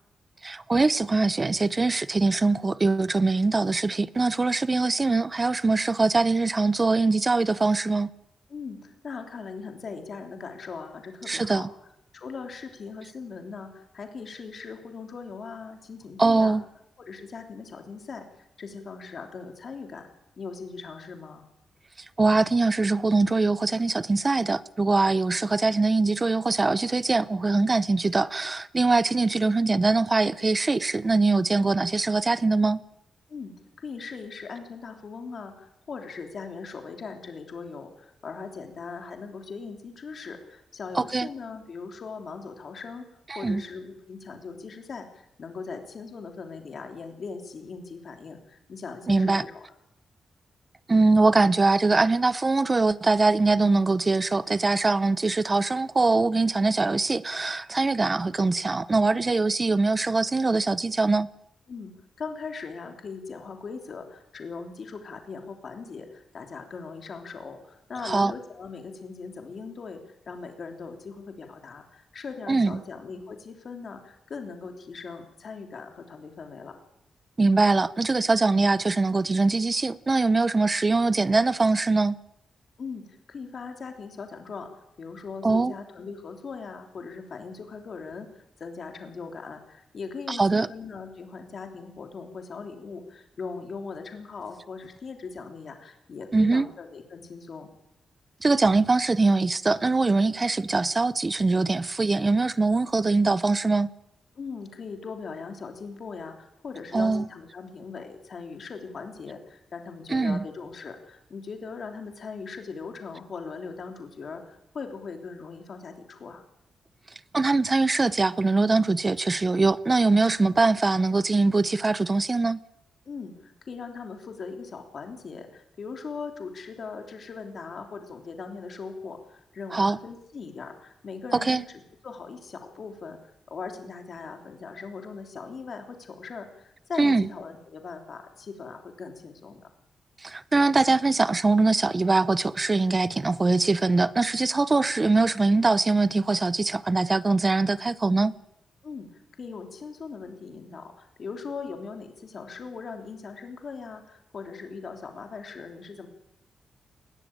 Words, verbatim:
我也喜欢选一些真实、贴近生活、又有正面引导的视频。那除了视频和新闻，还有什么适合家庭日常做应急教育的方式吗？嗯，那看来你很在意家人的感受啊，这特别是的。好。除了视频和新闻呢，还可以试一试互动桌游啊、情景剧呀、哦，或者是家庭的小竞赛，这些方式啊更有参与感。你有兴趣尝试吗？我啊挺想试试互动桌游或家庭小竞赛的。如果啊有适合家庭的应急桌游或小游戏推荐，我会很感兴趣的。另外，情景剧流程简单的话，也可以试一试。那你有见过哪些适合家庭的吗？嗯，可以试一试安全大富翁啊，或者是家园守卫战这类桌游，玩法简单，还能够学应急知识。小游戏 OK，呢，比如说盲走逃生，或者嗯，是物品抢救计时赛，能够在轻松的氛围里啊，演练习应急反应。你想先明白。试哪种啊？嗯，我感觉啊，这个安全大富翁桌游大家应该都能够接受，再加上即时逃生或物品抢救小游戏，参与感啊会更强。那玩这些游戏有没有适合新手的小技巧呢？嗯，刚开始呀，可以简化规则，只用基础卡片或环节，大家更容易上手。那轮流好，讲每个情景怎么应对，让每个人都有机会会表达，设点儿小嗯，奖励或积分呢，更能够提升参与感和团队氛围了。明白了。那这个小奖励啊，确实能够提升积极性。那有没有什么实用又简单的方式呢？嗯，可以发家庭小奖状，比如说最佳哦，团队合作呀，或者是反应最快个人，增加成就感。也可以用积好的，分呢兑换家庭活动或小礼物，用幽默的称号或者是贴纸奖励呀，也可以让嗯哼。氛围更轻松。这个奖励方式挺有意思的。那如果有人一开始比较消极，甚至有点敷衍，有没有什么温和的引导方式吗？嗯，可以多表扬小进步呀，或者是邀请哦，厂商评委参与设计环节，让他们觉得被嗯，重视。你觉得让他们参与设计流程或轮流当主角儿，会不会更容易放下抵触啊？让他们参与设计啊，或轮流当主角确实有用。那有没有什么办法能够进一步激发主动性呢？嗯，可以让他们负责一个小环节，比如说主持的知识问答或者总结当天的收获。任务啊分好细一点儿，每个人呢，OK，只需做好一小部分，偶尔请大家呀分享生活中的小意外或糗事儿，再一起嗯，讨论解决办法，气氛啊会更轻松的。那让大家分享生活中的小意外或糗事，应该挺能活跃气氛的。那实际操作时有没有什么引导性问题或小技巧，让大家更自然地开口呢？嗯，可以用轻松的问题引导，比如说有没有哪次小失误让你印象深刻呀，或者是遇到小麻烦时你是怎么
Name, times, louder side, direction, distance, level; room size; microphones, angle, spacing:
voice 1, 0.4-8.1 11.3-11.7 16.2-16.6 22.2-32.8 40.9-41.3 43.3-43.6 49.1-49.4 50.9-61.3 68.0-68.3 72.5-72.8 77.4-82.2 85.4-85.7 90.3-90.7 96.3-96.7 98.4-103.9 106.9-107.3 110.1-110.4 117.3-122.6 129.7-130.0 131.3-131.6 137.0-137.3 140.2-148.3, right 3 dB, 25° right, 0.7 m, -22 dB
voice 2, 8.5-11.7 12.1-16.6 17.0-20.1 20.4-21.5 33.3-33.5 33.8-43.0 43.3-49.7 61.7-61.9 62.2-70.0 70.3-76.8 82.8-84.7 85.0-97.7 104.3-116.4 123.0-139.7 148.8-156.1, left 5 dB, 50° left, 3.2 m, -39 dB
20.0 x 17.5 x 8.8 m
wide cardioid pair, 125°, 0 cm